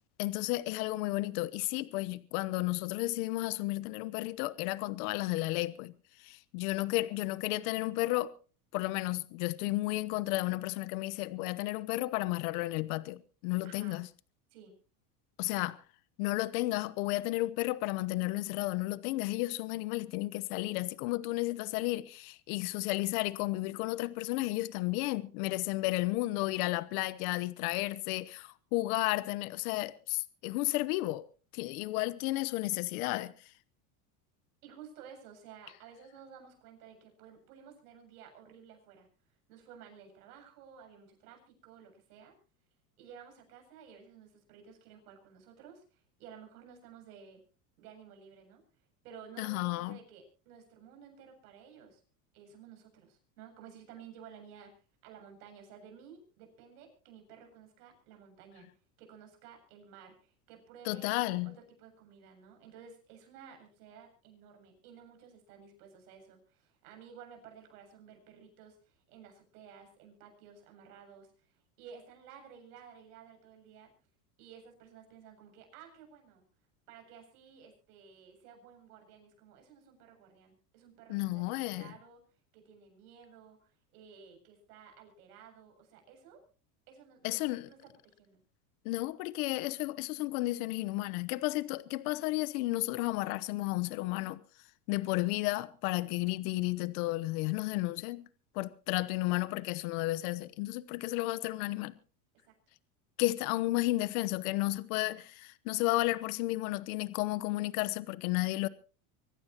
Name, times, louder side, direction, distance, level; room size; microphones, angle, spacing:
voice 1, 0.2-5.9 6.2-8.3 8.7-14.1 15.4-15.8 16.2-31.3 31.5-33.3 49.4-50.0 60.8-61.5 81.1-81.9 87.2-87.7 88.8-94.4 94.9-98.3 98.5-101.9 103.2-108.7, left 19 dB, 70° left, 1.1 m, -33 dB
voice 2, 13.6-14.1 14.5-14.7 34.6-39.1 39.5-42.3 43.0-47.4 47.8-48.6 49.0-52.0 52.3-58.7 59.0-61.1 61.4-61.5 61.8-73.9 74.4-76.4 76.9-82.2 82.5-86.4 86.9-88.4 102.4-102.5, right 7 dB, 80° right, 7.7 m, -54 dB
24.5 x 16.0 x 3.0 m
supercardioid pair, 120°, 44 cm